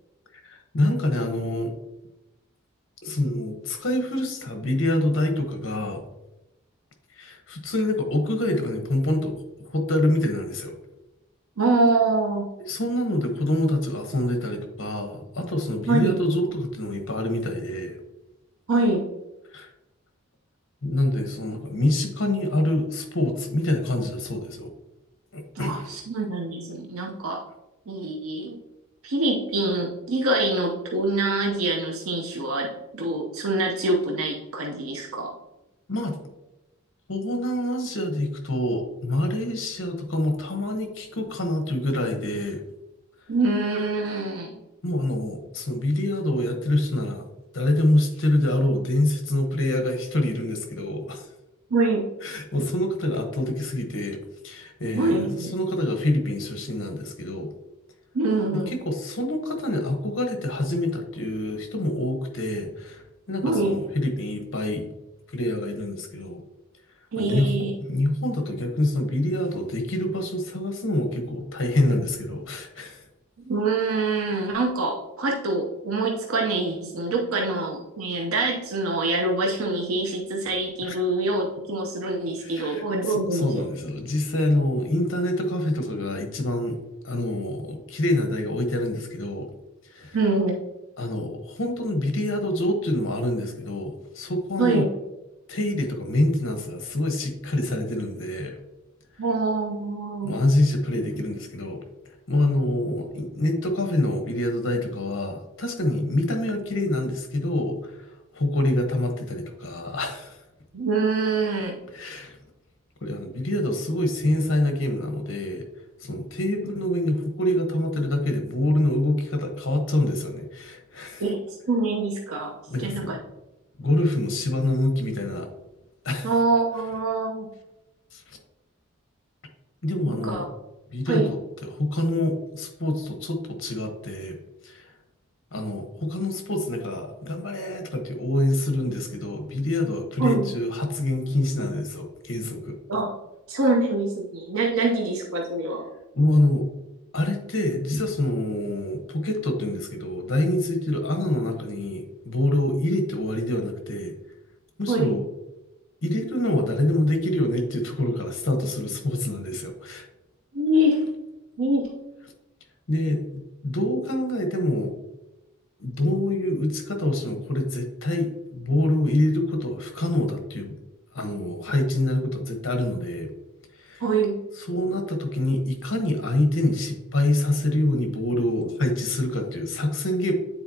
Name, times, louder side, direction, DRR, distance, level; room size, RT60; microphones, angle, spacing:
voice 1, 0.4-1.7 3.0-6.0 7.2-9.4 9.6-10.7 12.6-18.0 19.5-19.7 20.8-24.7 25.3-25.9 35.9-36.2 37.1-42.6 44.8-47.3 47.5-51.3 52.2-54.2 54.4-57.5 58.5-63.0 63.3-64.9 65.3-66.4 67.2-67.5 67.9-73.0 80.8-81.0 82.4-86.8 87.0-89.5 89.9-90.2 91.0-94.8 95.5-98.6 100.2-101.8 102.3-108.1 108.3-110.4 111.9-112.4 113.0-115.7 116.0-121.2 122.7-123.2 123.8-125.5 126.0-126.3 128.1-128.4 129.8-130.5 130.9-134.4 134.6-134.8 135.5-142.8 146.1-146.7 147.1-154.1 154.8-155.2 156.0-160.1 162.9-164.9 165.8-170.8 171.1-173.3 173.8-174.0 174.6-180.3, left 1 dB, 65° left, 5 dB, 1.0 m, -26 dB
voice 2, 11.6-12.5 15.9-16.2 18.7-19.1 25.5-27.4 27.9-28.6 29.0-35.3 43.3-44.6 51.7-52.1 54.9-55.5 58.1-58.8 63.4-63.8 67.1-67.7 73.4-83.7 90.1-90.6 94.6-94.9 99.2-100.3 110.7-111.8 121.2-123.2 126.2-127.5 130.0-130.4 131.1-131.3 140.2-140.4 142.9-143.1 143.5-145.9 154.9-155.1 160.5-161.0 161.6-161.9 174.0-174.4, right 2 dB, 90° right, 1 dB, 0.8 m, -25 dB
8.8 x 4.1 x 2.8 m, 0.95 s
head